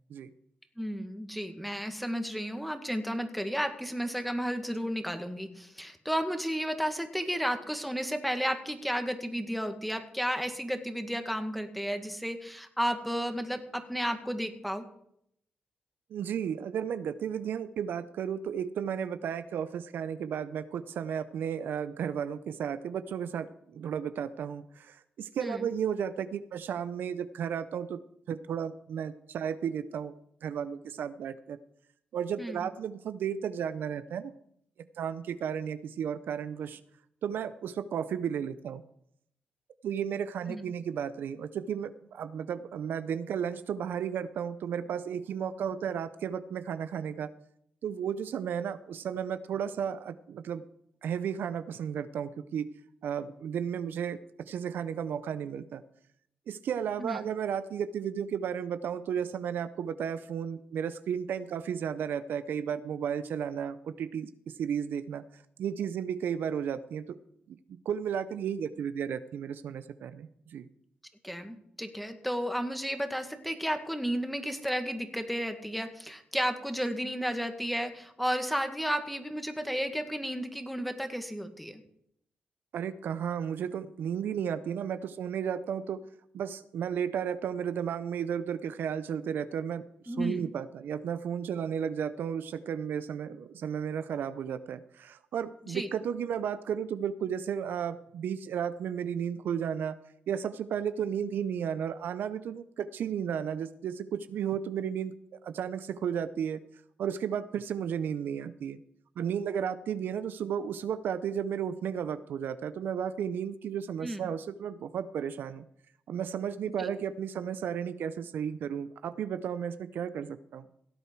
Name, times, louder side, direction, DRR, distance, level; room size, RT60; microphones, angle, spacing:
voice 1, 0.8-14.8 25.4-25.7 32.4-32.7 40.5-40.6 57.0-57.2 71.2-81.8 90.1-90.4 95.7-95.9 114.0-114.2 116.8-116.9, equal, ahead, 7 dB, 1.9 m, -33 dB
voice 2, 16.1-28.0 28.3-30.1 30.4-31.6 32.1-34.3 35.0-36.8 37.2-38.8 39.8-47.3 47.8-50.7 51.0-52.7 53.0-54.2 54.5-55.8 56.5-64.3 64.6-65.2 65.6-67.0 67.5-67.6 67.9-70.7 82.7-86.0 86.3-99.9 100.3-105.1 105.4-106.6 107.0-108.8 109.2-115.6 116.1-120.7, right 8 dB, 75° right, 12 dB, 0.6 m, -33 dB
17.0 x 8.0 x 4.6 m, 0.72 s
cardioid pair, 65°, 4 cm